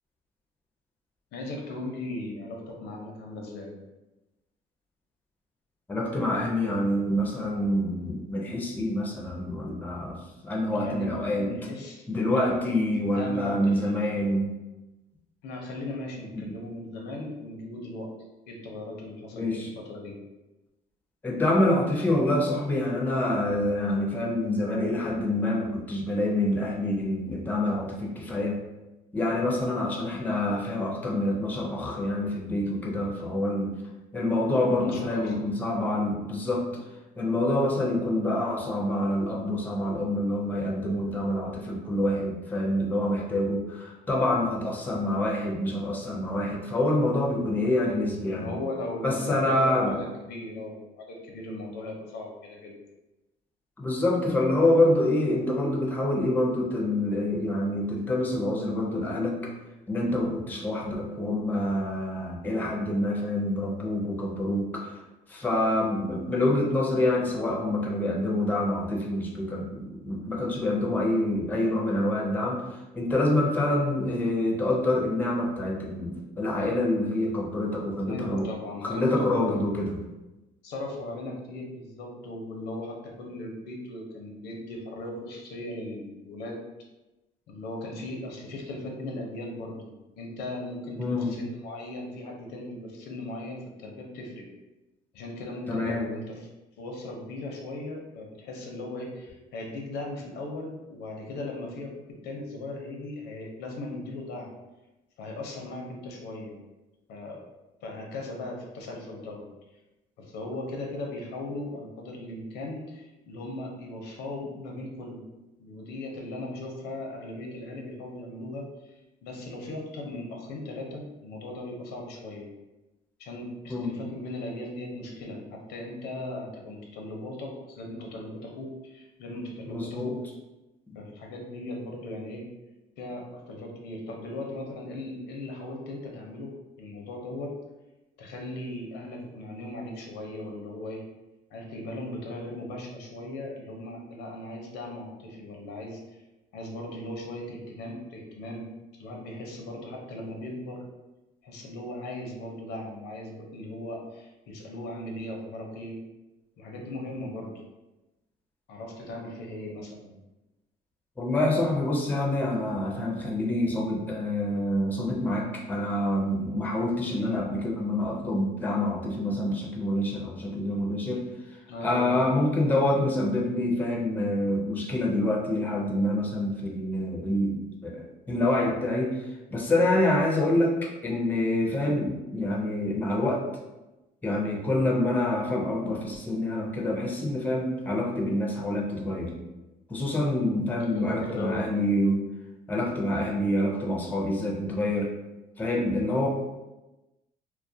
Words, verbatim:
عايزك تقول لي علاقتك مع أهلك عاملة إزاي؟ علاقتي مع أهلي يعني مثلا من حيث إيه مثلا ولا في أنهي وقت من يعني من الأوقات حيث دلوقتي لا من ولا وقت من ال... زمان؟ إحنا خلينا ماشي نتكلموا من زمان ونجيبوا دلوقتي، إيه التغيرات اللي حصلت في ماشي. الفترة دي؟ الدعم العاطفي والله يا صاحبي يعني أنا يعني فاهم من زمان إلى حد ما ما كنتش بلاقي من أهلي الدعم العاطفي الكفاية. يعني مثلا عشان إحنا فاهم أكتر من اتناشر أخ يعني في البيت وكده فهو الموضوع برضو اتناشر فاهم أخ. يكون صعب على بالظبط. الموضوع مثلا يكون بقى صعب على الأب وصعب على الأم إن هم يقدموا الدعم العاطفي لكل واحد فاهم اللي هو محتاجه. طبعا هتأثر مع واحد مش هتأثر مع واحد فهو الموضوع بيكون إيه يعني نسبي ما يعني. هو لو بس لو في لو أنا عدد كبير لو عدد كبير الموضوع هيبقى صعب كده كده. بالظبط فاللي هو برضو ايه انت برضو بتحاول ايه برضو تل يعني تلتمس العذر برضو لاهلك ان انت ما كنتش لوحدك وهم الى حد ما فاهم بربوك وكبروك. فمن وجهة نظري يعني سواء هم كانوا بيقدموا دعم عاطفي مش بيكن... ما كانش بيقدموا اي اي نوع من انواع الدعم. انت لازم فعلا إيه، تقدر النعمة بتاعت العائلة اللي هي كبرتك وخلتك أيوة طبعا وخلتك راجل كبروك. وكده. صرفوا علينا كتير بالظبط، واللي هو حتى كل بيت كان بيدي حرية وخصوصية للولاد. اللي هو كان في اصل في اختلافات بين الاجيال برضو. انت ممكن تبقى في مم. سن معين وفي حد تاني بيبقى في سن معين، فالتربيه بتفرق. عشان كده ممكن تمام. لو انت في في اسره كبيره شويه فبتحس اللي هو ايه، هيديك دعم في الاول، وبعد كده لما في اخوك التاني الصغير هيجي هي... لازم يديله دعم، فهيأثر معاك انت شويه. ف... فهكذا بقى في التسلسل دوت. بس هو كده كده بيحاولوا على قدر الإمكان اللي هم يوفقوا ما بين كله. وديت اللي أنا بشوفها أغلبية الأهالي بيحاولوا يعملوها. بس لو في أكتر من أخين تلاتة الموضوع ده بيبقى صعب شوية، عشان مم. اختلافات ما بين الأجيال ديت مشكلة. حتى أنت هتبقى متطلباتك غير متطلبات أخوك غير متطلبات أبوك. مظبوط. فالحاجات ديت برضو يعني إيه، فيها اختلافات كتير. طب دلوقتي مثلا إيه ال- إيه اللي حاولت أنت تعمله في الموضوع دوت، تخلي أهلك يكون عينيهم عليك شوية، واللي هو إيه، عايز تجيبها لهم بطريقة غير مباشرة شوية، اللي هم لا أنا عايز دعم عاطفي، ولا عايز عايز برضه اللي هو شوية اهتمام اهتمام. الواحد بيحس برضه حتى لما بيكبر، يحس اللي هو عايز برضه دعم، وعايز ب- اللي هو يسألوه عامل إيه أخبارك إيه. الحاجات دي مهمة برضه. عرفت تعمل فيها إيه مثلا؟ والله يا صاحبي بص يعني انا فاهم خليني صادق آه صادق معاك انا ما حاولتش ان انا قبل كده ان انا اطلب دعم عاطفي مثلا بشكل مباشر او بشكل غير مباشر. أيوه. آه ممكن دوت مسبب لي فاهم آه مشكله دلوقتي لحد ما مثلا في ال- ال- في اللاوعي بتاعي. بس انا يعني عايز اقول لك ان فاهم يعني مع الوقت يعني كل ما انا فاهم اكبر في السن يعني كده بحس ان فاهم علاقتي بالناس حواليا بتتغير. خصوصا فاهم كده علاقتي مع كده. اهلي علاقتي مع اهلي علاقتي مع اصحابي ازاي بتتغير. فاهم اللي هو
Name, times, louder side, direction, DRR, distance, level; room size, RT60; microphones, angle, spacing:
voice 1, 1.3-3.7 10.7-12.7 13.0-14.0 15.4-18.1 18.5-20.2 29.3-29.5 34.8-35.4 48.2-52.8 78.1-79.8 80.6-86.6 87.5-94.5 95.1-96.5 96.8-104.5 105.2-106.6 107.1-107.4 107.8-109.5 110.2-115.2 115.6-122.5 123.2-130.2 130.9-132.5 133.0-137.6 138.2-141.0 141.5-146.2 146.5-148.7 149.0-150.8 151.4-156.0 156.6-157.6 158.7-160.1 167.1-167.4 171.7-172.2 190.8-191.7, left 1 dB, 85° left, 0 dB, 0.6 m, -38 dB
voice 2, 5.9-11.5 12.1-14.5 16.3-16.5 19.3-19.7 21.2-28.6 29.1-33.7 34.1-36.7 37.2-48.5 49.0-50.0 53.8-59.5 59.9-65.0 65.3-78.5 78.8-80.0 91.0-91.3 95.7-96.1 123.7-123.9 129.7-130.1 130.9-131.0 161.2-171.3 171.8-183.4 184.2-189.4 189.9-192.2 192.7-195.1 195.6-196.3, left 1 dB, 10° left, -1 dB, 0.4 m, -26 dB
2.3 x 2.1 x 2.6 m, 1.0 s
cardioid pair, 110°, 17 cm